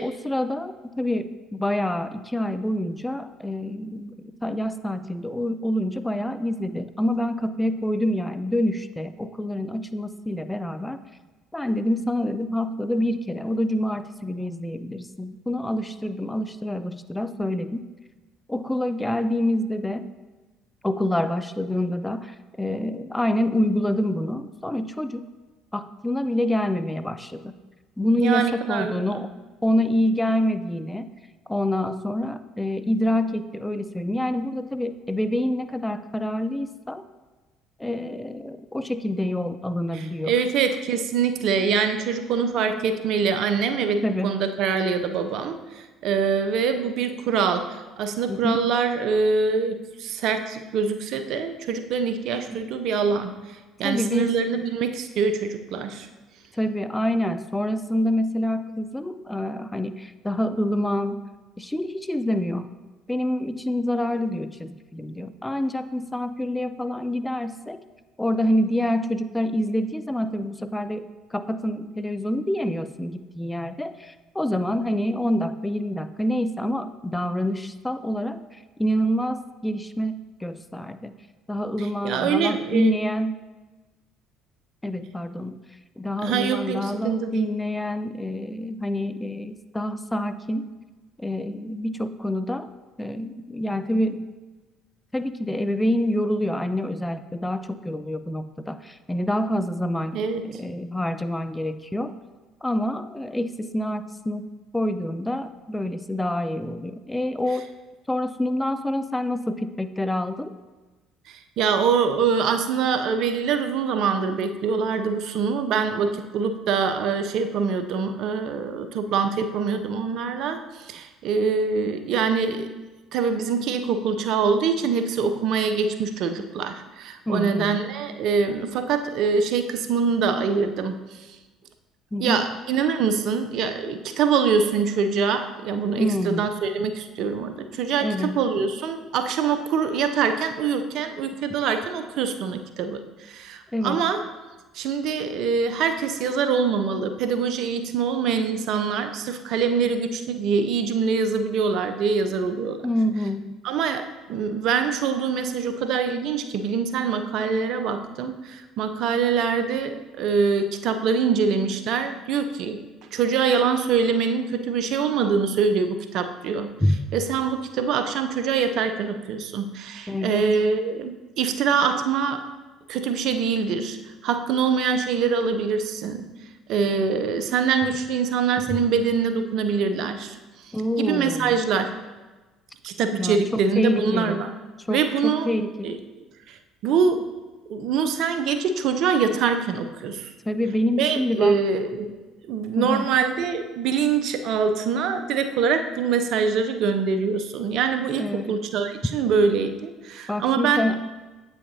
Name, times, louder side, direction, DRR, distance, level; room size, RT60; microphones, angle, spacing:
voice 1, 0.0-11.0 11.5-17.9 18.5-20.1 20.8-25.3 25.7-27.5 28.0-29.3 29.6-31.1 31.5-37.0 37.8-40.3 44.0-44.4 48.3-48.7 53.8-54.3 56.6-61.3 61.6-62.7 63.1-67.8 68.2-71.0 71.3-80.2 80.4-81.1 81.5-83.4 84.8-85.6 86.0-90.8 91.2-92.7 93.0-94.3 95.1-102.2 102.6-104.5 104.7-107.7 108.1-110.5 127.3-127.8 132.1-132.5 136.0-136.6 138.0-138.4 143.7-144.0 152.8-153.6 166.8-167.1 170.1-170.5 176.9-177.1 178.7-178.8 180.7-181.6 183.2-184.4 184.9-186.0 190.5-191.6 192.8-193.1 198.2-198.5 200.3-201.1, left 1 dB, 10° left, 11 dB, 0.4 m, -27 dB
voice 2, 28.2-29.2 39.9-47.7 48.0-53.3 53.8-56.1 81.8-82.9 86.2-87.5 100.1-100.4 111.3-122.7 123.1-130.9 132.2-144.2 144.7-152.8 153.6-162.8 163.1-166.7 167.1-172.4 172.9-174.0 174.2-176.2 176.7-180.4 181.0-181.9 182.8-184.5 184.9-185.5 185.8-185.9 186.5-186.6 186.8-187.2 187.7-190.3 191.0-192.1 192.5-200.8, right 6 dB, 60° right, 8 dB, 0.5 m, -24 dB
8.1 x 5.7 x 2.7 m, 1.2 s
hypercardioid pair, 55°, 0 cm